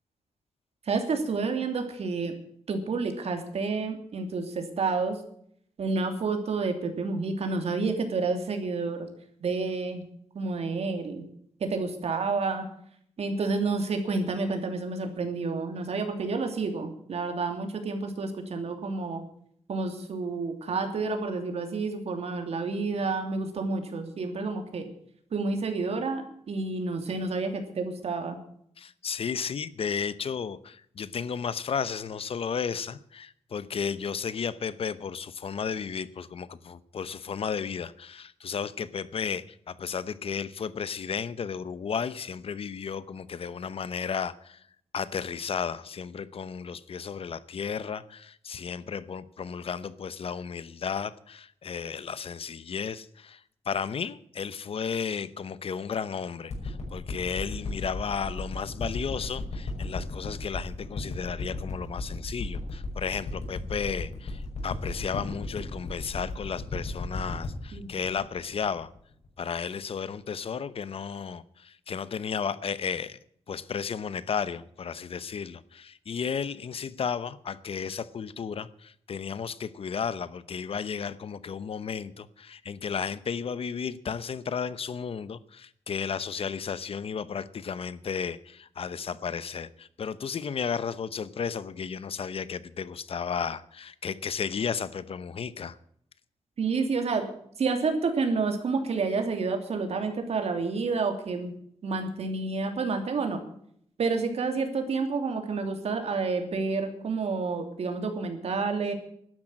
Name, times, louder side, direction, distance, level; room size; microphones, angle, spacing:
voice 1, 0.9-2.3 2.7-5.2 5.8-9.1 9.4-10.0 10.3-11.2 11.6-12.6 13.2-19.2 19.7-24.9 25.3-28.4 67.7-68.1 96.6-97.3 97.6-101.6 101.8-103.4 104.0-108.9, right 4 dB, 70° right, 2.9 m, -29 dB
voice 2, 28.8-44.6 44.9-68.9 69.4-73.2 73.5-95.8, left 6 dB, 60° left, 0.8 m, -33 dB
sound 1, 56.5-69.3 69.8-69.9, left 2 dB, 85° left, 5.9 m, -35 dB
12.5 x 10.5 x 8.8 m
wide cardioid pair, 135°, 11 cm